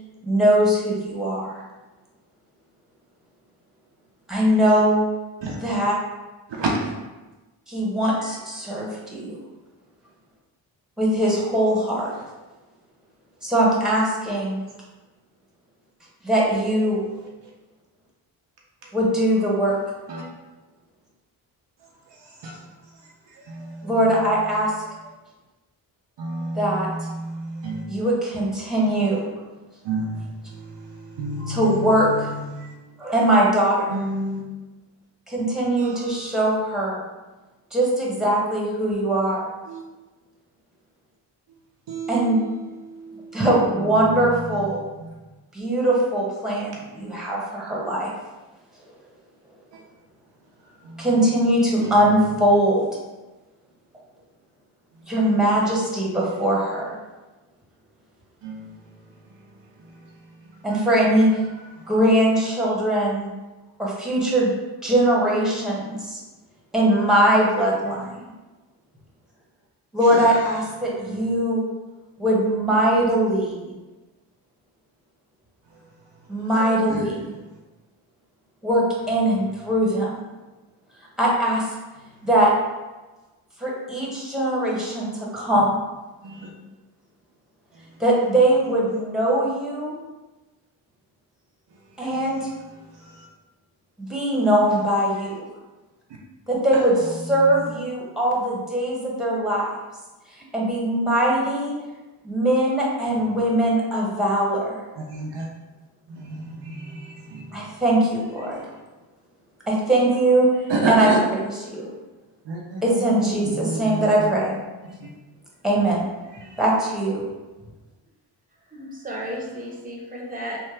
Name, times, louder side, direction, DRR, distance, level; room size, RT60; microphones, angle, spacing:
voice 1, 0.2-1.6 4.3-5.0 5.6-5.9 7.7-9.4 11.0-12.1 13.4-14.6 16.2-17.0 18.9-19.7 23.8-24.7 26.5-26.9 27.8-29.3 31.5-32.3 33.0-34.0 35.3-37.0 37.7-39.5 42.1-42.4 43.3-44.8 45.5-48.1 51.0-52.8 55.1-56.9 60.6-61.3 61.9-63.3 63.8-64.5 64.8-66.2 66.7-68.2 69.9-71.6 72.2-73.6 76.3-77.3 78.6-80.2 81.2-81.6 82.2-82.5 83.6-85.8 88.0-89.9 92.0-92.5 94.0-95.4 96.5-96.9 97.3-99.7 100.5-101.7 102.2-104.8 107.5-108.6 109.7-110.5 110.9-111.9 112.8-114.5 115.6-116.1 116.6-117.2, right 1 dB, ahead, -4 dB, 1.2 m, -21 dB
voice 2, 6.5-6.9 8.2-8.3 8.8-9.0 16.9-17.1 17.4-17.5 18.8-18.9 20.1-20.2 22.1-22.6 23.3-23.9 26.2-27.8 29.8-32.7 33.9-34.4 35.8-36.3 39.7-39.8 41.9-43.4 43.7-44.3 49.7-49.8 50.8-51.1 51.8-52.1 55.2-55.4 58.4-58.8 59.3-59.4 59.8-60.0 60.6-60.8 61.8-61.9 70.0-70.5 71.0-71.3 76.5-77.1 86.2-86.5 92.0-92.3 92.9-93.3 96.7-96.8 103.1-103.3 105.0-105.5 106.1-107.8 108.5-108.7 110.7-111.2 112.5-114.3 115.0-115.1 116.3-116.6, right 2 dB, 60° right, -2 dB, 0.7 m, -31 dB
voice 3, 118.7-120.7, equal, 15° right, -2 dB, 1.0 m, -33 dB
3.3 x 2.2 x 3.2 m, 1.1 s
supercardioid pair, 45°, 48 cm